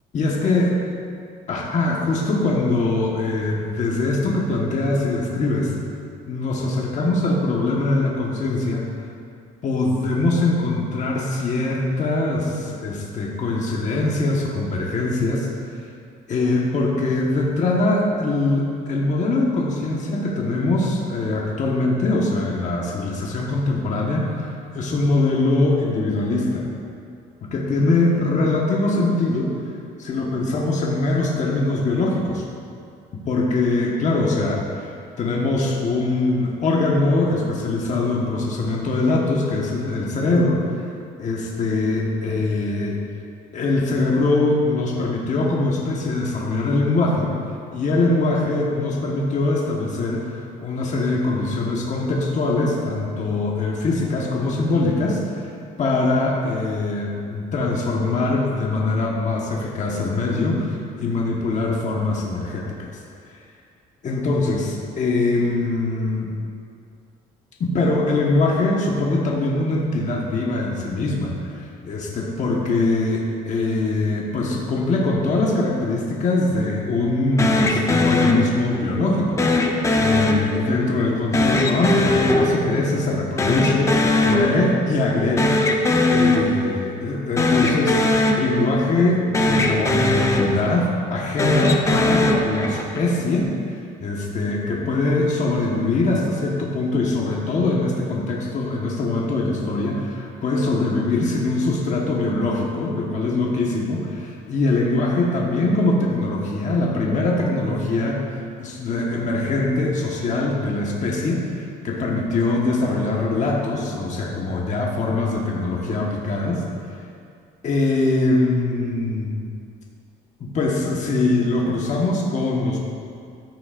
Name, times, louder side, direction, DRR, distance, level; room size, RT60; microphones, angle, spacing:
voice 1, 0.1-0.7 1.5-5.7 6.3-8.8 9.6-15.5 16.3-26.7 27.4-29.6 30.0-32.4 33.3-40.9 41.2-43.0 43.5-47.3 47.7-55.5 55.8-63.0 63.3-63.4 64.0-66.3 67.6-85.5 86.1-88.0 88.3-116.6 117.6-119.4 120.4-122.8, left 2 dB, 45° left, -3 dB, 1.4 m, -22 dB
sound 1, 77.4-78.9 79.4-80.9 81.3-83.1 83.4-84.9 85.2-86.9 87.3-89.1 89.3-90.9 91.3-93.1, left 2 dB, 20° left, 0.8 m, -20 dB
13.5 x 8.4 x 2.5 m, 2.4 s
cardioid pair, 110°, 17 cm